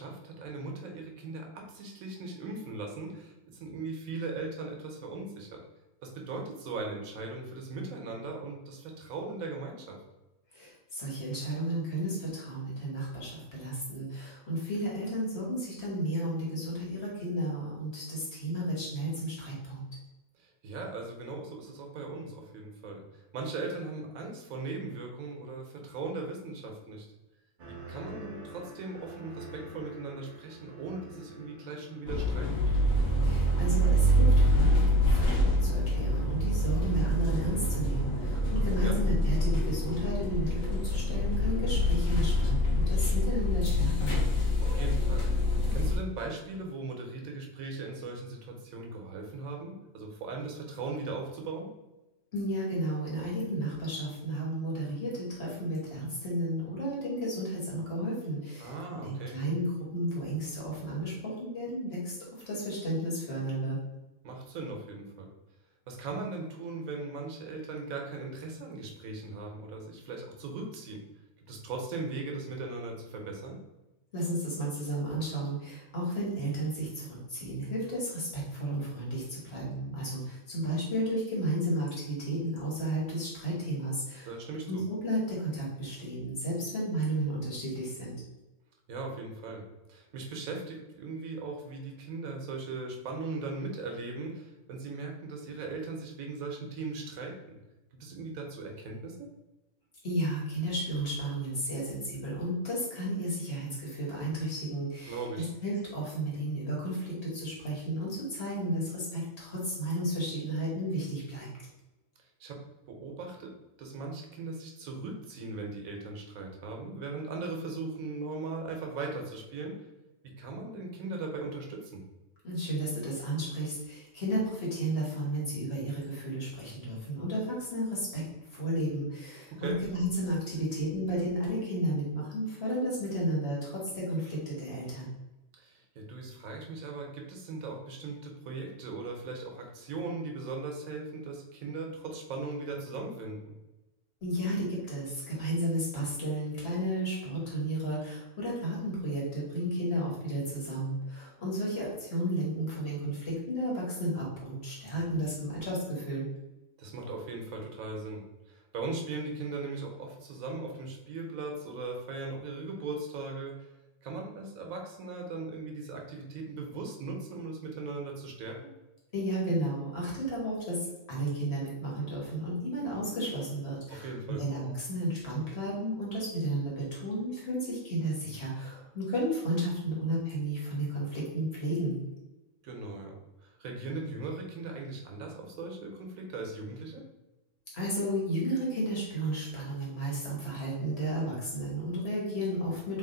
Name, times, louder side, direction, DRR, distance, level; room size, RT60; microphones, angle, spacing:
voice 1, 0.0-5.6 6.0-10.0 20.4-27.1 27.7-32.5 38.8-38.9 44.6-45.3 45.7-51.7 58.6-59.4 64.2-65.3 65.9-71.0 71.5-73.6 84.2-84.8 88.9-97.4 98.0-99.3 105.1-105.5 112.4-112.6 112.9-119.8 120.2-122.0 129.6-129.8 135.6-143.5 156.8-163.7 164.0-168.7 173.9-174.4 182.6-183.1 183.4-187.0, right 3 dB, 85° right, 1 dB, 1.2 m, -39 dB
voice 2, 10.5-19.8 33.2-34.7 35.1-44.2 52.3-62.2 62.5-63.8 74.1-84.3 84.7-88.2 100.0-105.2 105.6-111.5 122.4-128.2 128.5-135.1 144.2-156.3 169.1-182.0 187.7-193.0, right 1 dB, 50° left, -5 dB, 1.5 m, -33 dB
sound 1, 27.6-34.7 35.1-35.6, right 1 dB, 50° right, 0.7 m, -48 dB
sound 2, 32.1-46.0, equal, 85° left, 1.3 m, -26 dB
3.4 x 2.4 x 3.8 m, 1.0 s
omnidirectional pair, 1.4 m